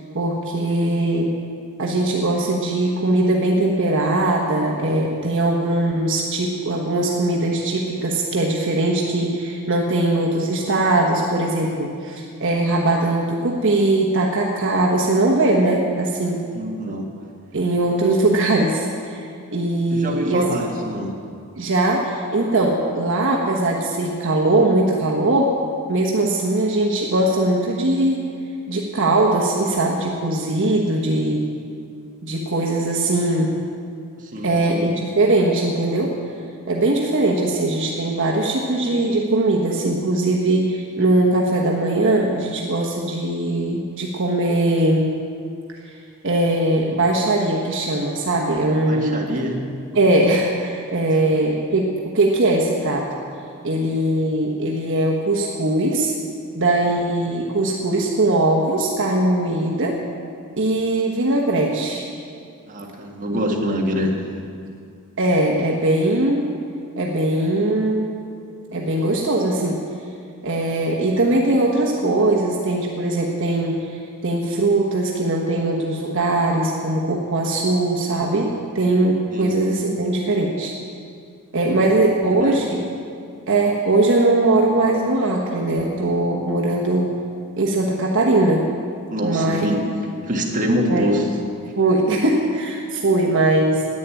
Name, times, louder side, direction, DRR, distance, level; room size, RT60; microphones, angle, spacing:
voice 1, 0.1-1.4 1.8-16.4 17.5-20.5 21.6-25.6 25.9-28.3 28.7-31.5 32.2-33.6 34.4-36.2 36.7-45.1 46.2-49.3 49.9-53.1 53.6-56.1 56.5-60.0 60.6-62.1 65.2-66.6 67.0-68.2 68.7-69.8 70.4-80.7 81.5-82.9 83.5-87.1 87.6-88.7 89.2-89.7 90.9-91.1 91.8-93.8, right 2 dB, 60° right, -1 dB, 1.2 m, -20 dB
voice 2, 16.5-17.1 19.9-21.1 34.2-34.8 48.9-49.6 62.7-64.2 79.3-79.6 82.3-82.6 89.1-89.8 90.2-91.3, equal, 35° right, -1 dB, 1.7 m, -25 dB
11.0 x 9.0 x 9.2 m, 2.4 s
head